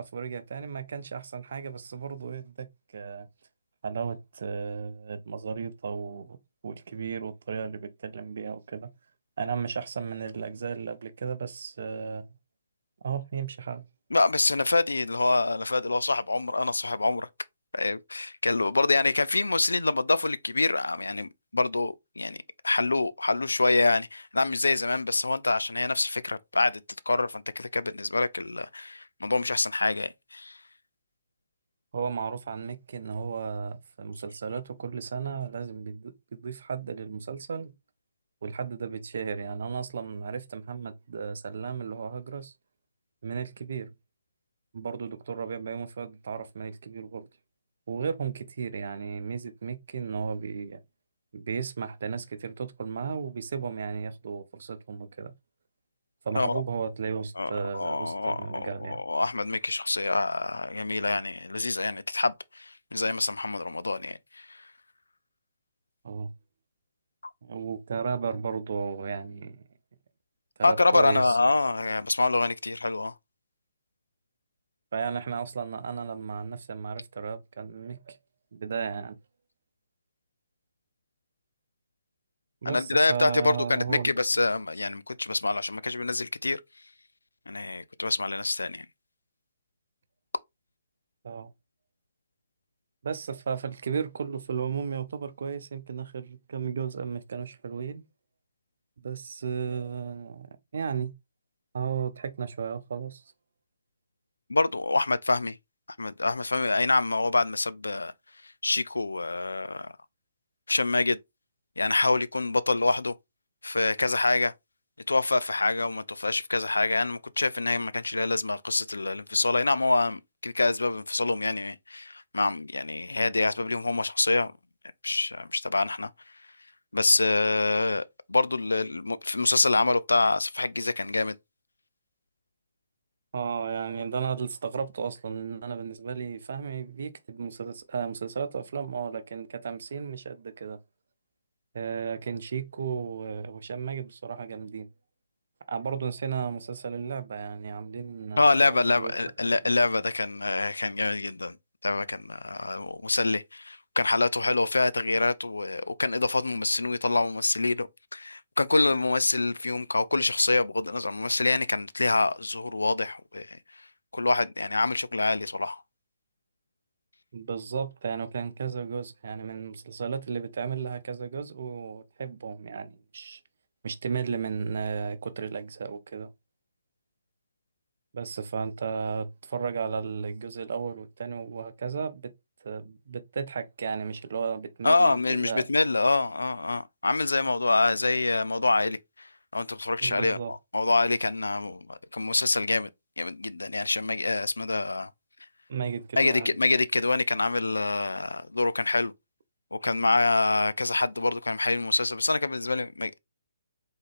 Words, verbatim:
ورجع تاني ما كانش أحسن حاجة، بس برضه إيه اداك آه، حلاوة آه، المزاريطة و- والكبير والطريقة اللي بيتكلم بيها وكده. أنا مش أحسن من الأجزاء اللي قبل كده، بس آه، أهو يمشي حال. لا بس نفادي اللي هو نفادي اللي هو صاحب عمر، انا صاحب عمرك، فاهم؟ كان له برضه يعني، كان في ممثلين لما ضافوا للكبير يعني برضه يعني حلوه حلوه شويه يعني. نعم مش زي زمان، بس هو انت عشان هي نفس الفكره قعدت تتكرر، فانت كده كده بالنسبه لك الموضوع مش احسن حاجه يعني. هو معروف عن مكي إن هو في مسلسلاته كل سنة لازم بيض- بيضيف حد للمسلسل، والحد ده بيتشهر. يعني أنا أصلا عرفت محمد سلام اللي هو هجرس من الكبير، برضه دكتور ربيع بيومي فؤاد اتعرف من الكبير برضه، وغيرهم كتير. يعني ميزة مكي إن هو بي... بيسمح لناس كتير تدخل معاه وبيسيبهم يعني ياخدوا فرصتهم وكده، اه فمحبوب هو تلاقيه وسط وسط المجال يعني. آه، احمد مكي شخصيه جميله يعني، لذيذه يعني تتحب، مش زي مثلا محمد رمضان يعني. اه، وكرابر برضه يعني اه تراب كرابر انا كويس. اه يعني بسمع له اغاني كتير حلوه. فيعني احنا أصلا أنا لما عن نفسي لما عرفت الراب كان مكي بداية يعني. انا بس البدايه بتاعتي برضو كانت مكي، فهو بس آه، يعني ما كنتش بسمع له عشان ما كانش بينزل كتير يعني، كنت بسمع لناس تانية يعني. اه، بس ف- فالكبير كله في العموم يعتبر كويس، يمكن آخر كام جزء ما كانوش حلوين، بس آه، يعني اهو ضحكنا شوية وخلاص. برضو واحمد فهمي، احمد احمد فهمي اي نعم، هو بعد ما ساب آه، شيكو آه، هشام ماجد يعني حاول يكون بطل لوحده في كذا حاجه، يتوفق في حاجه وما توفقش في كذا حاجه يعني. ما كنت شايف ان هي ما كانش ليها لازمه قصه ال- الانفصال. اي نعم هو كده كده اسباب انفصالهم يعني مع يعني هي دي اسباب ليهم هم شخصيه، مش مش تبعنا احنا. بس آه، برضو ال- الم- في المسلسل اللي عمله بتاع سفاح الجيزة كان جامد. اه، يعني ده انا اللي استغربته اصلا، ان انا بالنسبة لي فهمي بيكتب مسلس- آه، مسلسلات وافلام، اه لكن كتمثيل مش قد كده. آه، لكن شيكو وهشام ماجد بصراحة جامدين. آه، برضه نسينا مسلسل اللعبة، يعني عاملين اه آه، اللعبة برضه اللعبة دويتو حلو. اللعبة ده كان آه، كان جامد جدا. اللعبة كان آه، مسلي، وكان حلقاته حلوة وفيها تغييرات و- وكان إضافات ممثلين ويطلع ممثلين، وكان كل ممثل فيهم أو كل شخصية بغض النظر عن الممثل يعني كانت ليها ظهور واضح، وكل واحد يعني عامل شغل عالي صراحة. بالظبط يعني، وكان كذا جزء، يعني من المسلسلات اللي بتعمل لها كذا جزء وتحبهم، يعني مش مش تمل من آه، كتر الأجزاء وكده. بس فأنت تتفرج على الجزء الأول والتاني وهكذا بت... بتضحك يعني، مش اللي هو اه بتمل م- مش بتزهق. بتمل، اه اه اه عامل زي موضوع زي موضوع عائلي، لو انت بتتفرجش عليه. بالظبط. موضوع عائلي كان كان مسلسل جامد جامد جدا يعني. عشان ماجد آه، اسمه ده ماجد ماجد الك- كدواني. ماجد الكدواني كان عامل آه، دوره كان حلو، وكان معاه كذا حد برضو كان محلل المسلسل، بس انا كان بالنسبه لي ماجد.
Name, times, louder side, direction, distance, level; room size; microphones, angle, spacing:
voice 1, 0.0-2.7 2.9-3.3 3.8-6.4 6.6-8.9 9.4-12.3 13.0-13.9 31.9-36.1 36.4-37.7 38.4-42.5 43.2-43.9 44.7-47.3 47.9-50.8 51.3-55.3 56.2-59.0 66.0-66.3 67.4-69.6 70.6-71.4 74.9-78.2 78.5-79.2 82.6-84.1 91.2-91.5 93.0-98.0 99.0-101.1 101.7-103.2 133.3-140.8 141.7-144.9 145.7-149.1 167.3-173.4 173.8-176.3 178.1-182.3 182.6-185.6 190.0-190.5 195.7-196.5, right 6 dB, 60° right, 0.7 m, -34 dB
voice 2, 14.1-17.3 17.7-22.4 22.6-26.8 27.1-30.6 56.4-56.6 57.4-64.6 70.6-73.1 82.6-86.6 87.5-88.9 104.5-105.6 106.0-108.1 108.6-109.9 110.7-111.2 111.8-113.1 113.6-114.5 115.1-124.5 125.0-126.1 126.9-131.3 148.4-151.6 151.8-163.6 164.1-165.8 184.8-192.9 193.2-195.1 196.2-199.1 199.7-203.2, left 3 dB, 80° left, 0.4 m, -26 dB
3.9 x 3.8 x 3.4 m
figure-of-eight pair, 140°, 0 cm